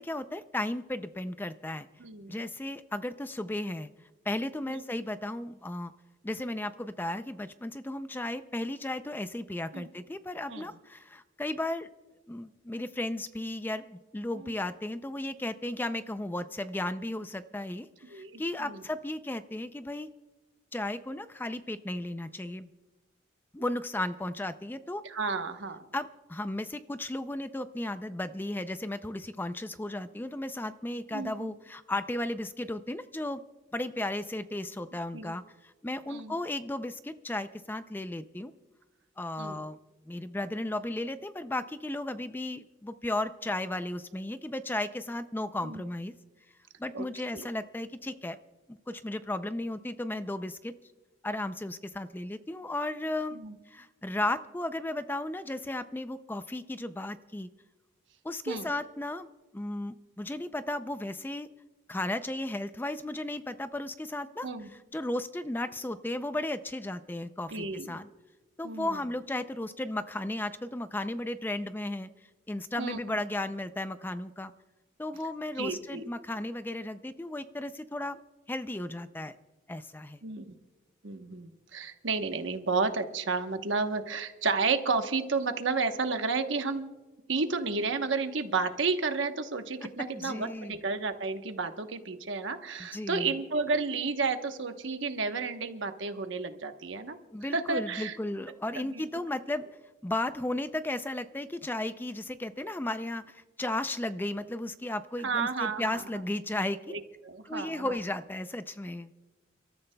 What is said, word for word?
क्या होता है टाइम पे डिपेंड करता है। हुँ, जैसे अगर तो सुबह है, पहले तो मैं हुँ, सही बताऊँ अ, जैसे मैंने आपको बताया कि बचपन से तो हम चाय पहली चाय तो ऐसे ही पिया हुँ, करते थे, पर अब ना हुँ, कई बार उम, मेरे फ्रेंड्स भी या लोग भी आते हैं तो वो ये कहते हैं, क्या मैं कहूँ व्हाट्सएप ज्ञान भी हो सकता है ये, जी, कि अब हुँ, सब ये कहते हैं कि भई चाय को ना खाली पेट नहीं लेना चाहिए, वो नुकसान पहुँचाती है। तो हाँ, हाँ, अब हम में से कुछ लोगों ने तो अपनी आदत बदली है, जैसे मैं थोड़ी-सी कॉन्शियस हो जाती हूँ, तो मैं साथ में एक आधा हुँ, वो आटे वाले बिस्किट होते हैं ना, जो बड़े प्यारे से टेस्ट होता है जी, उनका, मैं हुँ, उनको एक दो बिस्किट चाय के साथ ले लेती हूँ। हुँ, अ, मेरे ब्रदर इन लॉ भी ले लेते हैं, पर बाकी के लोग अभी भी वो प्योर चाय वाले उसमें ही है कि भाई चाय के साथ नो हुँ, कॉम्प्रोमाइज़। बट मुझे ओके, ऐसा लगता है कि ठीक है, कुछ मुझे प्रॉब्लम नहीं होती तो मैं दो बिस्किट आराम से उसके साथ ले लेती हूँ। और हुँ, रात को अगर मैं बताऊँ ना, जैसे आपने वो कॉफ़ी की जो बात की, उसके हुँ, साथ ना उम, मुझे नहीं पता वो वैसे खाना चाहिए हेल्थ वाइज़ मुझे नहीं पता, पर उसके साथ ना हुँ, जो रोस्टेड नट्स होते हैं वो बड़े अच्छे जाते हैं कॉफ़ी के साथ। जी, तो वो हम हुँ, लोग चाहे तो रोस्टेड मखाने, आजकल तो मखाने बड़े ट्रेंड में हैं, इंस्टा में भी हुँ, बड़ा ज्ञान मिलता है मखानों का। तो वो मैं जी, रोस्टेड जी, मखाने वग़ैरह रख देती हूँ, वो एक तरह से थोड़ा हेल्दी हो जाता है, ऐसा है। हुँ, हुँ, हुँ। नहीं, नहीं, नहीं, नहीं, बहुत अच्छा मतलब चाय, कॉफ़ी तो मतलब ऐसा लग रहा है कि हम पी तो नहीं रहे हैं मगर इनकी बातें ही कर रहे हैं तो सोचिए कितना-कितना वक़्त जी, निकल जाता है इनकी बातों के पीछे, है ना? जी। तो इनको अगर ली जाए तो सोचिए कि नेवर एंडिंग बातें होने लग जाती है ना? बिल्कुल, बिल्कुल। और इनकी तो मतलब बात होने तक ऐसा लगता है कि चाय की जिसे कहते हैं ना हमारे यहाँ चाश लग गई, मतलब उसकी आपको एकदम हाँ, से हाँ, प्यास हाँ। लग गई चाय की, एकदम, तो हाँ, ये हो ही हाँ। जाता है सच में।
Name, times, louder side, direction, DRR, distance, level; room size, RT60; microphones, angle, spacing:
voice 1, 0.0-1.9 2.3-3.9 4.3-5.9 6.2-11.9 12.3-20.1 20.7-22.7 23.5-25.0 25.9-33.4 33.7-38.5 39.2-39.8 40.1-46.1 46.8-48.4 48.9-50.7 51.2-53.4 53.7-57.5 58.2-59.3 59.5-61.5 61.9-68.1 68.6-72.1 72.5-74.5 75.0-78.2 78.5-79.3 79.7-80.2 90.1-90.7 92.9-93.3 97.3-99.6 100.0-106.8 107.5-109.1, left 1 dB, 10° left, 11 dB, 0.3 m, -35 dB
voice 2, 2.0-2.4 4.7-4.8 9.7-9.9 10.5-10.7 14.3-14.5 18.1-18.8 25.0-25.9 31.1-31.5 35.1-35.3 36.1-36.4 39.4-39.6 45.6-45.8 46.9-47.0 47.3-47.5 53.3-53.6 58.5-58.7 64.4-64.7 67.5-68.0 68.6-68.9 72.8-73.2 75.6-76.1 80.2-80.5 81.0-87.0 87.3-97.2 97.5-98.2 98.7-99.0 105.2-106.2 106.9-108.0, right 4 dB, 70° right, 7 dB, 1.0 m, -32 dB
29.5 x 13.5 x 2.2 m, 1.2 s
head